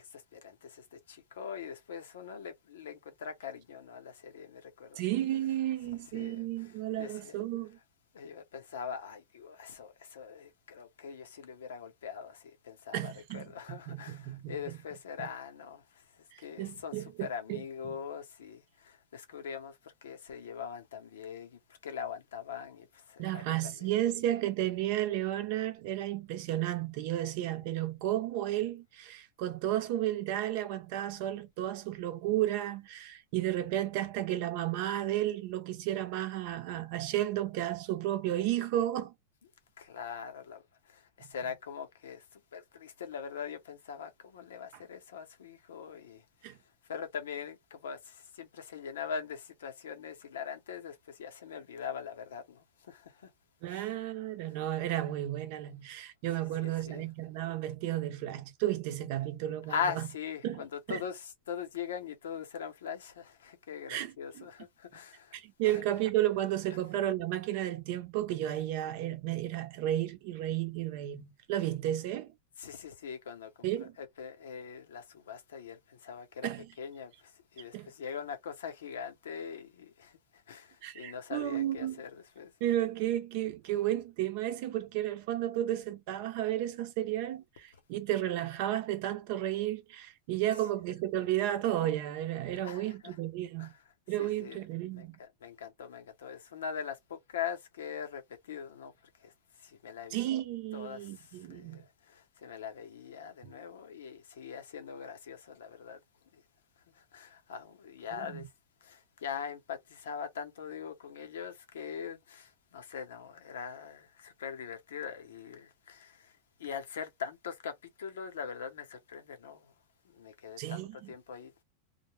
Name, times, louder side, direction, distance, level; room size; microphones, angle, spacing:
voice 1, 0.0-5.0 5.8-7.3 8.1-23.9 39.8-46.6 46.9-53.3 53.6-53.9 56.6-57.1 59.7-65.4 65.6-65.8 66.7-66.8 72.6-76.5 76.8-82.5 92.6-93.2 93.6-93.8 94.1-94.7 94.9-98.9 99.2-99.3 99.6-100.2 100.7-106.0 106.3-106.4 106.9-108.5 108.8-119.7 120.0-121.5, left 7 dB, 80° left, 0.8 m, -42 dB
voice 2, 5.0-7.8 12.9-14.6 16.3-17.6 23.2-39.1 46.4-46.6 53.6-59.8 60.4-60.6 60.9-61.0 63.9-64.4 65.3-72.3 73.6-73.9 76.4-76.7 77.7-77.9 80.8-82.0 82.6-93.7 94.1-95.1 100.1-101.8 108.3-108.4 120.6-121.1, right 13 dB, 60° right, 0.6 m, -33 dB
2.2 x 2.1 x 3.1 m
hypercardioid pair, 110°, 0 cm